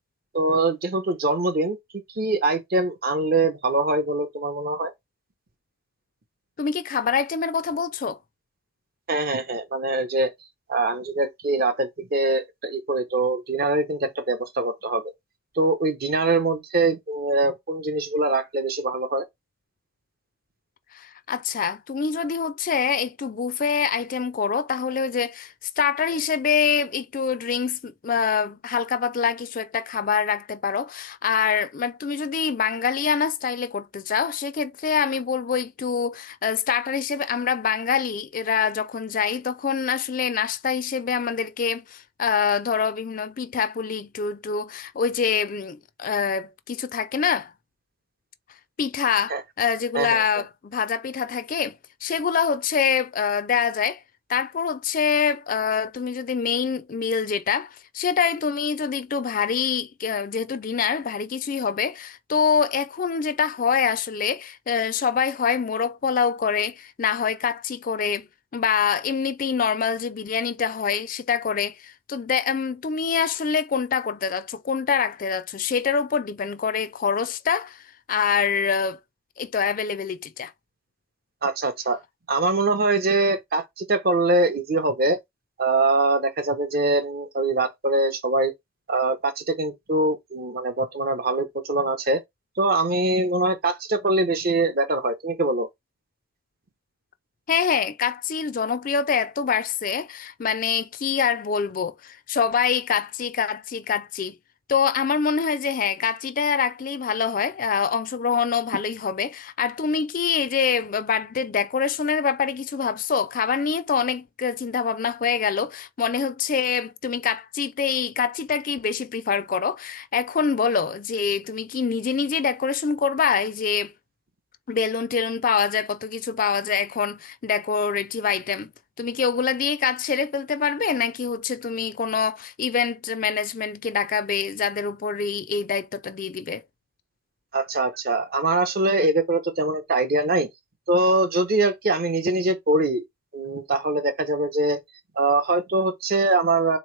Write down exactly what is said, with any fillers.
তো যেহেতু জন্মদিন, কি কি আইটেম আনলে ভালো হয় বলে তোমার মনে হয়? তুমি কি খাবার আইটেমের কথা বলছো? হ্যাঁ, হ্যাঁ, হ্যাঁ, মানে যে আহ, আমি যদি আর কি রাতের দিকে একটা ই করি, তো ডিনারের কিন্তু একটা ব্যবস্থা করতে হবে। তো ওই ডিনারের মধ্যে আহ, কোন জিনিসগুলো রাখলে বেশি ভালো হয়? আচ্ছা, তুমি যদি হচ্ছে একটু বুফে আইটেম করো তাহলে ওই যে স্টার্টার হিসেবে একটু ড্রিঙ্কস, হালকা পাতলা কিছু একটা খাবার রাখতে পারো। আর মানে তুমি যদি বাঙালিয়ানা স্টাইলে করতে চাও সেক্ষেত্রে আমি বলবো একটু স্টার্টার হিসেবে, আমরা বাঙালিরা যখন যাই তখন আসলে নাস্তা হিসেবে আমাদেরকে আহ, ধরো বিভিন্ন পিঠা পুলি একটু একটু ওই যে উম, আহ, কিছু থাকে না, পিঠা, হ্যাঁ, আহ, হ্যাঁ, যেগুলা হ্যাঁ, হ্যাঁ। ভাজা পিঠা থাকে সেগুলা হচ্ছে আহ, দেয়া যায়। তারপর হচ্ছে আহ, তুমি যদি মেইন মিল যেটা, সেটাই তুমি যদি একটু ভারী, আহ, যেহেতু ডিনার ভারী কিছুই হবে, তো এখন যেটা হয় আসলে আহ, সবাই হয় মোরগ পোলাও করে, না হয় কাচ্চি করে, বা এমনিতেই নর্মাল যে বিরিয়ানিটা হয় সেটা করে। তো দে- উম, তুমি আসলে কোনটা করতে যাচ্ছ, কোনটা রাখতে যাচ্ছ সেটার উপর ডিপেন্ড করে খরচটা আর আহ, এই তো অ্যাভেলেবিলিটিটা। আচ্ছা, আচ্ছা। আমার মনে হয় যে কাচ্চিটা করলে ইজি হবে। আহ দেখা যাবে যে উম, ওই রাত করে সবাই আহ কাচ্চিটা কিন্তু উম, মানে বর্তমানে ভালোই প্রচলন আছে। তো আমি মনে হয় কাচ্চিটা করলে বেশি বেটার হয়, তুমি কি বলো? হ্যাঁ হ্যাঁ, কাচ্চির জনপ্রিয়তা এত বাড়ছে, মানে কি আর বলবো, সবাই কাচ্চি কাচ্চি কাচ্চি। তো আমার মনে হয় যে হ্যাঁ, কাচ্চিটা রাখলেই ভালো হয়, আহ, অংশগ্রহণও ভালোই হবে। আর তুমি কি এই যে বার্থডে ডেকোরেশনের ব্যাপারে কিছু ভাবছো? খাবার নিয়ে তো অনেক চিন্তা ভাবনা হয়ে গেল, মনে হচ্ছে তুমি কাচ্চিতেই কাচ্চিটাকেই বেশি প্রিফার করো। এখন বলো যে তুমি কি নিজে নিজে ডেকোরেশন করবা? এই যে বেলুন টেলুন পাওয়া যায়, কত কিছু পাওয়া যায় এখন, ডেকোরেটিভ আইটেম, তুমি কি ওগুলা দিয়ে কাজ সেরে ফেলতে পারবে, নাকি হচ্ছে তুমি কোনো ইভেন্ট ম্যানেজমেন্টকে ডাকাবে যাদের উপর এই এই দায়িত্বটা দিয়ে দিবে? আচ্ছা, আচ্ছা। আমার আসলে এই ব্যাপারে তো তেমন একটা আইডিয়া নাই। তো যদি আর কি আমি নিজে নিজে করি, উম, তাহলে দেখা যাবে যে আহ, হয়তো হচ্ছে আমার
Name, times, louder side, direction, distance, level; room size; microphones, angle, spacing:
voice 1, 0.3-1.8 2.2-4.9 9.1-10.3 10.7-15.0 15.6-19.2 49.3-49.4 49.9-50.2 81.4-82.0 82.3-85.2 85.6-88.5 88.9-92.2 92.6-95.7 137.5-140.5 140.9-143.0 143.3-144.8 145.2-146.8, right 2 dB, 45° right, 0.7 m, -23 dB
voice 2, 6.6-8.2 20.9-47.5 48.8-54.0 54.3-68.3 68.5-79.0 79.4-80.5 97.5-104.4 104.7-123.9 124.7-128.7 129.0-136.6, left 6 dB, 40° left, 0.3 m, -25 dB
3.8 x 3.0 x 3.1 m
head